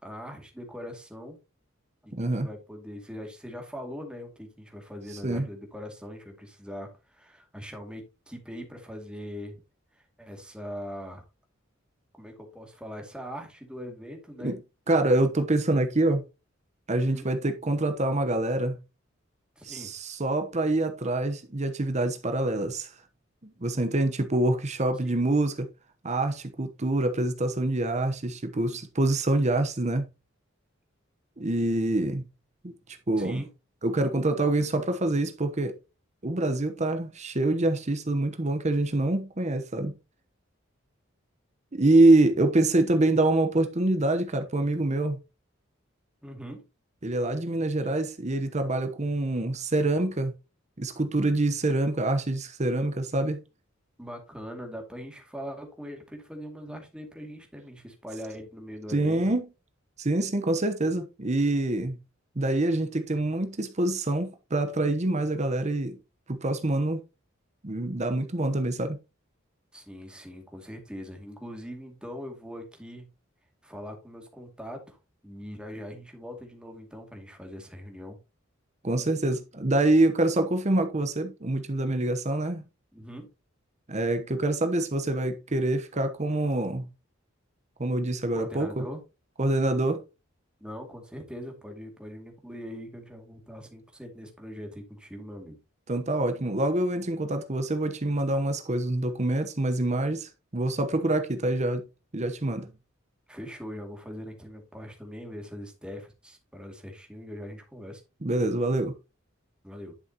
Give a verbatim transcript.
a arte, decoração e quem que vai Aham, poder. Você já, você já falou, né, o que que a gente vai fazer na parte da certo. decoração. A gente vai precisar achar uma equipe aí para fazer essa. Como é que eu posso falar? Essa arte do evento, né? Cara, eu tô pensando aqui, ó, a gente vai ter que contratar uma galera Sim, só para ir atrás de atividades paralelas. Você entende? Tipo, workshop de sim, música, arte, cultura, apresentação de artes, tipo, exposição de artes, né? E, tipo, sim. eu quero contratar alguém só para fazer isso porque o Brasil tá cheio de artistas muito bons que a gente não conhece, sabe? E eu pensei também em dar uma oportunidade, cara, para um amigo meu. Uhum. Ele é lá de Minas Gerais e ele trabalha com cerâmica, escultura de cerâmica, arte de cerâmica, sabe? Bacana, dá pra gente falar com ele pra ele fazer umas artes aí pra gente, né? Pra gente espalhar ele no meio do evento. Sim, sim, sim, com certeza. E daí a gente tem que ter muita exposição para atrair demais a galera e pro próximo ano dá muito bom também, sabe? Sim, sim, com certeza. Inclusive, então, eu vou aqui falar com meus contatos e já já a gente volta de novo, então, pra gente fazer essa reunião. Com certeza. Daí eu quero só confirmar com você o motivo da minha ligação, né? Uhum. É que eu quero saber se você vai querer ficar como, como eu disse agora há pouco, Coordenador? coordenador. Não, com certeza, pode, pode me incluir aí que eu já vou estar cem por cento nesse projeto aí contigo, meu amigo. Então tá ótimo. Logo eu entro em contato com você, vou te mandar umas coisas, uns documentos, umas imagens. Vou só procurar aqui, tá? E já, já te mando. Fechou, já vou fazendo aqui a minha parte também, ver essas staffs, paradas certinho e já já a gente conversa. Beleza, valeu. Valeu.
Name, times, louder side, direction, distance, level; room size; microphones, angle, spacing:
voice 1, 0.0-1.4 2.0-9.6 10.0-11.2 12.2-14.5 17.0-17.3 19.6-19.9 25.0-25.1 33.2-33.5 46.2-46.6 54.0-59.3 69.7-73.1 73.6-75.0 75.2-78.2 82.9-83.3 88.3-89.0 90.6-95.6 103.3-108.0 109.6-109.9, equal, 5° right, 2.3 m, -41 dB
voice 2, 2.1-2.5 5.2-5.5 14.4-14.6 14.9-16.2 16.9-18.8 19.7-22.9 23.4-25.7 26.0-30.1 31.4-32.2 32.6-32.7 33.1-33.4 33.8-35.8 36.2-39.9 41.7-45.2 47.0-50.3 50.8-53.4 58.9-59.5 60.0-62.0 62.4-66.0 66.3-67.0 67.6-69.0 78.8-82.6 83.9-86.9 87.8-88.8 89.4-90.0 95.9-101.8 102.1-102.7 108.2-109.0, right 2 dB, 35° right, 1.0 m, -26 dB
11.0 x 6.3 x 2.9 m
head